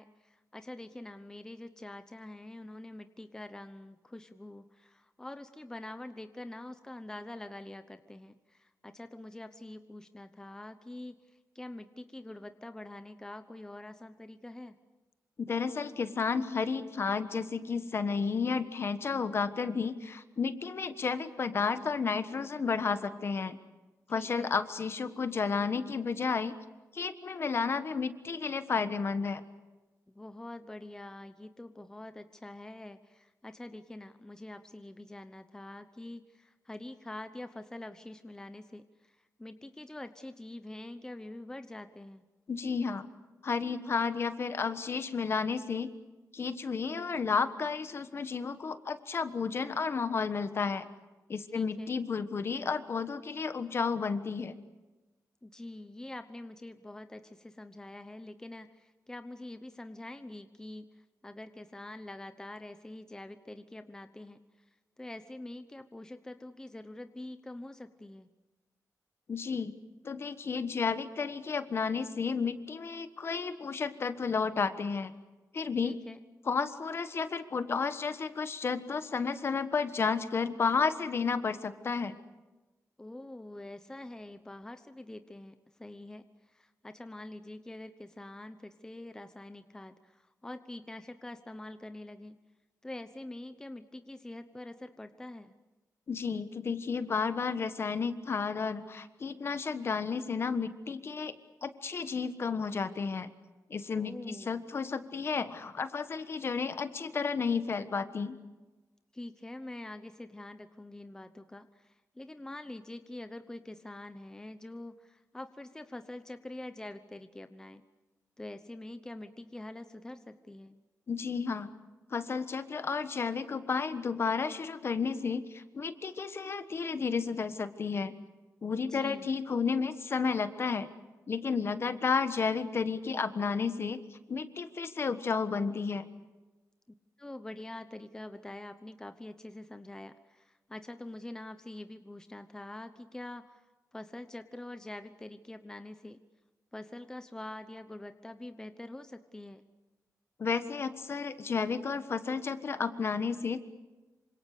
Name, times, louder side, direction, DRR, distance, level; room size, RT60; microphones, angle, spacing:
voice 1, 0.0-14.7 24.2-24.5 30.1-42.2 51.5-51.9 55.4-64.4 65.0-68.3 75.8-76.2 83.0-92.4 92.8-95.5 103.9-104.6 109.1-117.8 118.4-120.8 128.8-129.3 137.2-146.2 146.7-149.6, left 1 dB, 10° left, 9 dB, 0.9 m, -45 dB
voice 2, 15.4-23.6 24.1-26.6 26.9-29.4 42.5-43.1 43.4-45.9 46.3-50.9 51.3-54.5 69.3-69.7 70.0-75.1 75.5-75.9 76.5-82.1 96.1-101.3 101.6-103.3 103.7-108.4 121.1-121.7 122.1-128.1 128.6-130.9 131.3-134.0 134.3-136.0 150.4-153.6, left 5 dB, 40° left, 11 dB, 1.3 m, -32 dB
27.5 x 25.5 x 6.7 m, 1.2 s
wide cardioid pair, 155°, 6 cm